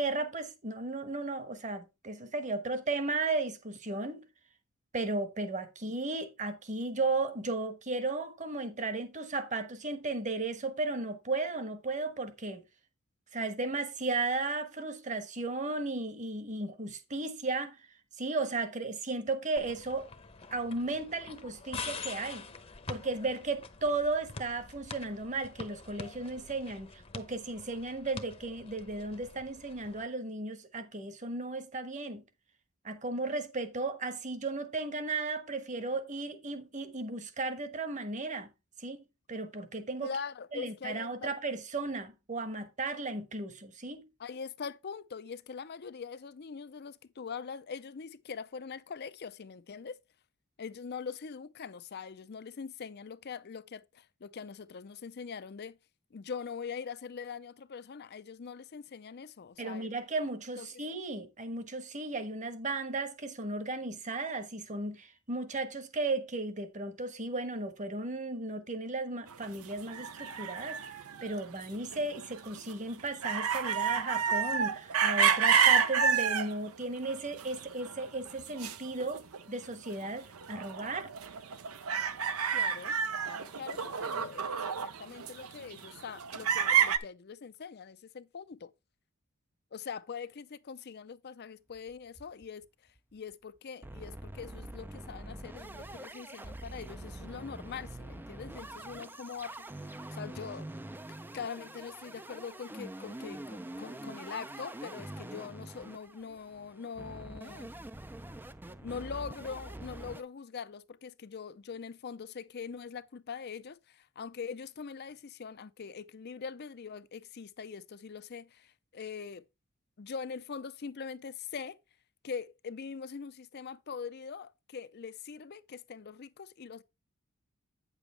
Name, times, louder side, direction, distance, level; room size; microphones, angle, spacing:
voice 1, 0.0-4.2 4.9-12.6 13.3-17.8 18.2-20.1 20.5-22.5 22.9-32.2 32.8-38.5 38.8-40.1 40.5-44.1 59.6-70.8 71.2-81.1, right 3 dB, 35° right, 1.2 m, -35 dB
sound 1, 19.6-30.1, left 4 dB, 25° left, 0.8 m, -46 dB
voice 2, 40.0-41.3 44.2-50.0 50.6-55.8 56.1-59.9 60.6-60.7 82.5-83.0 83.2-88.7 89.7-92.6 93.1-99.7 100.1-100.7 101.3-107.7 108.8-119.4 120.0-121.8 122.2-126.8, left 6 dB, 50° left, 0.5 m, -42 dB
sound 2, 69.3-76.5 77.0-79.4 79.6-80.1 80.3-87.0, right 7 dB, 80° right, 0.7 m, -30 dB
Uncut Synth, 91.8-92.6 93.0-93.1 93.3-93.4 93.8-110.2, right 1 dB, 10° right, 0.4 m, -45 dB
9.0 x 7.0 x 3.3 m
head